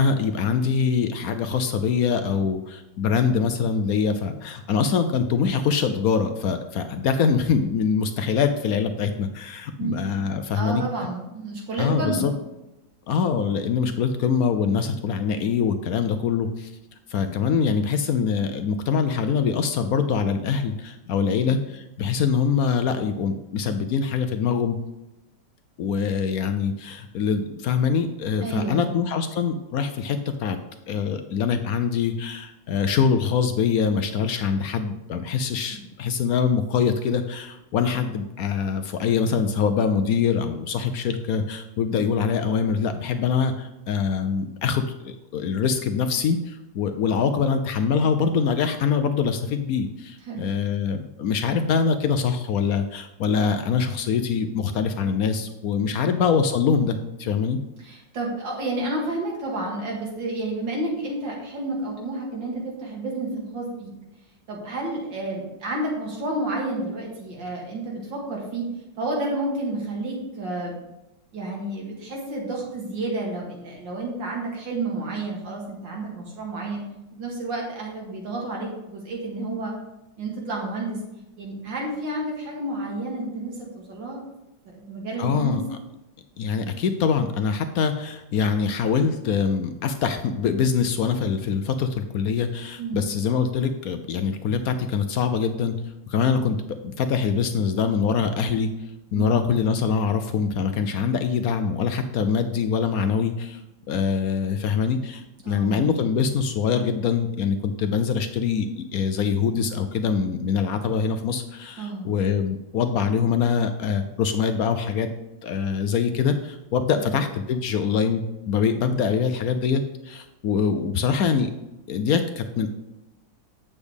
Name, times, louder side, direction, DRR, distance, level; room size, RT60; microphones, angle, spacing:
voice 1, 0.0-10.8 11.8-12.3 13.1-16.7 17.1-24.8 25.8-30.6 30.9-57.6 85.2-85.6 86.4-95.8 96.1-96.6 96.8-98.7 99.1-103.6 103.9-115.1 115.4-121.5 121.9-122.7, left 6 dB, 70° left, 8 dB, 0.9 m, -24 dB
voice 2, 10.5-12.3 13.8-14.0 21.2-21.5 28.4-28.9 35.7-35.8 50.3-50.5 53.3-53.4 55.8-55.9 57.8-63.9 64.5-68.7 69.0-70.8 71.3-76.8 77.2-79.7 80.2-81.0 81.4-84.2 84.7-85.6 92.8-93.1 99.2-99.3 105.4-105.9 111.8-112.1 116.9-117.2, right 2 dB, 85° right, -2 dB, 2.6 m, -30 dB
8.1 x 7.1 x 3.5 m, 0.95 s
omnidirectional pair, 2.0 m